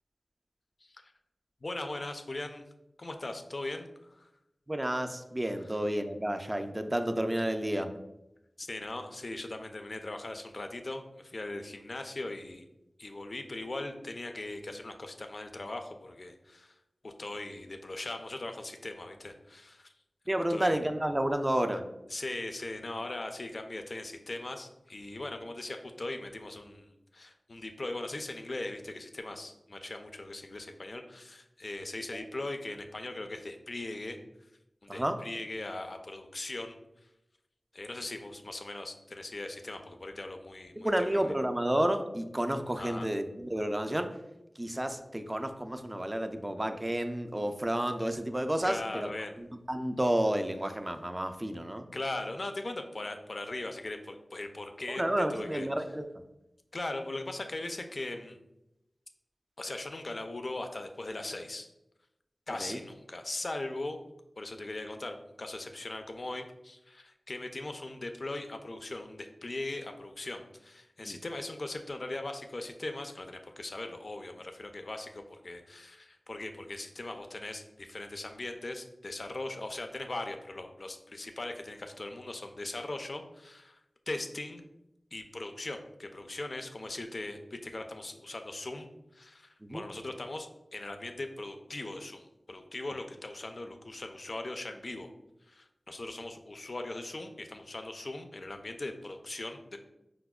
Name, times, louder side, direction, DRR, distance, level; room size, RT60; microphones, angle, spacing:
voice 1, 0.8-1.1 1.6-2.6 3.0-4.3 8.6-12.6 13.0-16.7 17.0-19.9 20.5-20.8 22.1-34.2 34.8-36.8 37.7-41.2 42.8-43.1 48.6-49.3 51.9-55.0 55.3-55.7 56.7-58.4 59.6-61.7 62.5-64.0 64.4-83.8 84.1-84.6 85.1-95.1 95.5-99.8, left 2 dB, 60° left, 6 dB, 0.3 m, -39 dB
voice 2, 4.7-7.9 20.3-21.8 32.1-32.3 34.9-35.2 40.8-44.2 44.6-49.1 49.4-51.9 54.9-56.0 62.6-62.8 71.1-71.2 89.6-89.9, right 1 dB, 25° right, 7 dB, 0.3 m, -31 dB
4.8 x 2.0 x 2.2 m, 0.90 s
cardioid pair, 40°, 0 cm